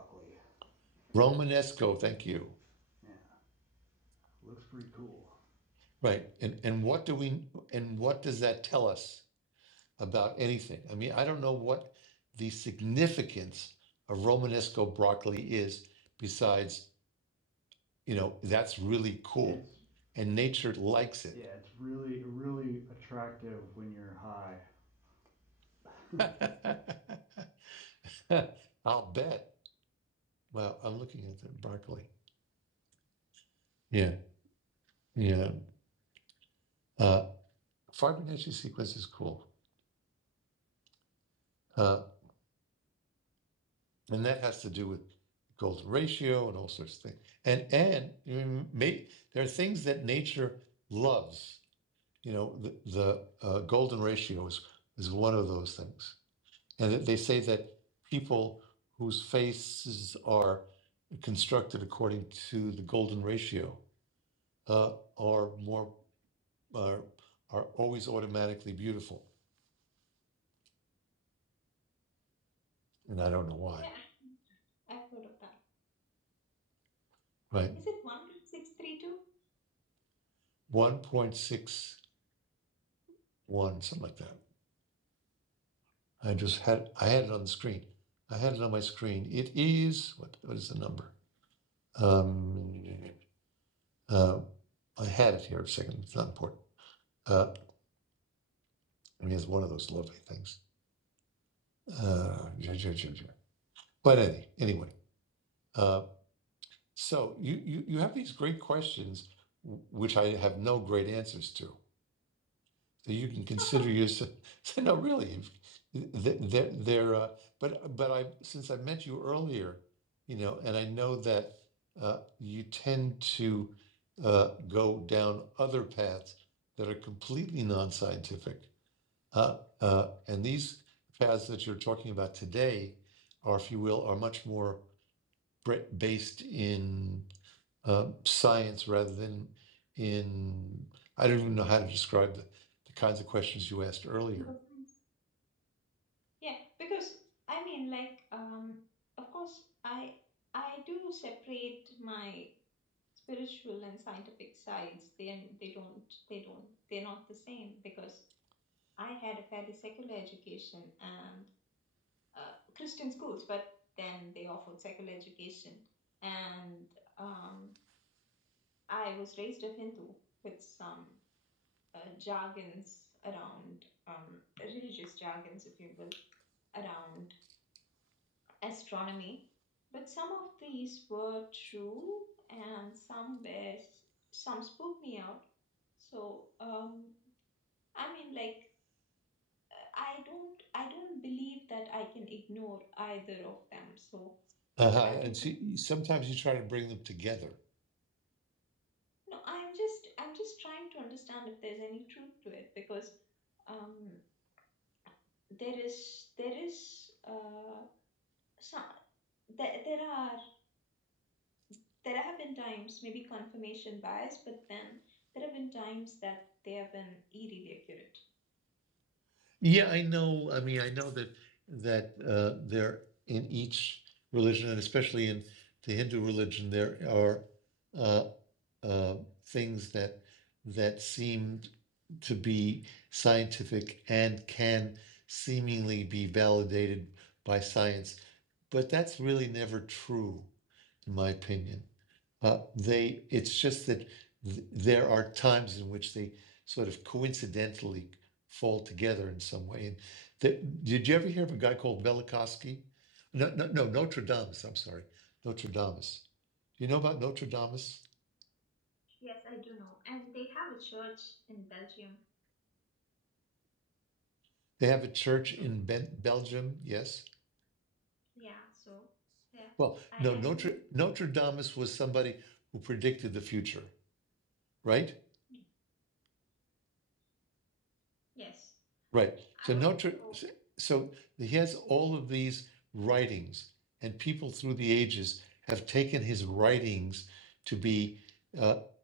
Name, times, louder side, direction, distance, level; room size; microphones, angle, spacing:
voice 1, 0.0-1.2 3.0-3.4 4.4-5.5 19.4-19.6 21.3-25.2 25.8-26.2, right 1 dB, 15° right, 1.5 m, -46 dB
voice 2, 1.1-2.5 6.0-7.4 7.7-9.2 10.0-11.8 12.4-13.7 14.1-15.8 16.2-16.8 18.1-19.6 20.2-21.4 26.2-26.3 26.6-26.8 27.1-28.5 28.8-29.4 30.5-32.0 33.9-34.2 35.2-35.6 37.0-37.3 37.9-39.4 41.7-42.0 44.1-45.0 45.6-47.1 47.4-49.0 49.3-50.5 50.9-51.6 52.2-54.7 55.0-56.1 56.8-57.6 58.1-58.5 59.0-60.6 61.2-63.8 64.7-65.9 66.7-67.0 67.5-69.2 73.1-73.8 77.5-77.8 80.7-82.0 83.5-84.4 86.2-87.8 88.3-91.1 91.9-93.1 94.1-94.4 95.0-96.5 96.8-96.9 97.3-97.5 99.2-100.6 101.9-103.3 104.0-104.9 105.7-106.0 107.0-109.3 109.6-111.8 113.1-117.3 117.6-119.7 120.3-121.5 122.0-123.7 124.2-126.2 126.8-128.5 129.3-130.8 131.2-132.9 133.4-134.8 135.7-137.2 137.8-139.5 140.0-140.9 141.2-142.4 143.0-144.5 194.8-197.5 219.6-221.3 221.7-223.0 223.3-224.0 224.3-227.4 227.9-228.3 228.8-230.1 230.6-231.6 232.1-238.3 238.7-240.4 241.1-241.8 242.4-246.3 246.7-248.0 248.5-252.8 253.3-255.0 255.4-256.2 256.8-258.0 264.8-267.2 269.8-272.3 272.8-273.9 274.8-275.1 279.1-279.3 279.6-280.5 280.8-281.1 281.4-282.7 282.9-283.7 284.0-288.1 288.5-288.7, right 5 dB, 75° right, 0.5 m, -32 dB
voice 3, 73.8-74.3 74.9-75.6 77.7-79.2 86.3-86.6 87.0-87.1 113.6-113.9 144.3-144.8 146.4-147.2 147.5-148.8 149.2-150.2 150.5-152.5 153.3-158.2 159.0-161.4 162.3-165.8 166.2-166.9 167.2-167.8 168.9-170.2 170.4-171.2 171.9-173.8 174.1-176.1 176.7-177.4 178.6-179.4 179.9-184.0 184.3-185.4 186.0-187.1 187.9-188.6 189.7-194.3 195.0-195.5 199.3-203.2 203.7-204.2 205.5-207.9 208.6-209.0 209.5-210.5 211.7-218.2 259.2-262.2 265.6-265.7 268.4-269.1 269.5-269.8 270.1-270.8 275.5-275.6 278.4-278.7 279.6-279.8 280.1-280.4, left 2 dB, 40° left, 1.3 m, -44 dB
9.4 x 5.2 x 2.7 m
head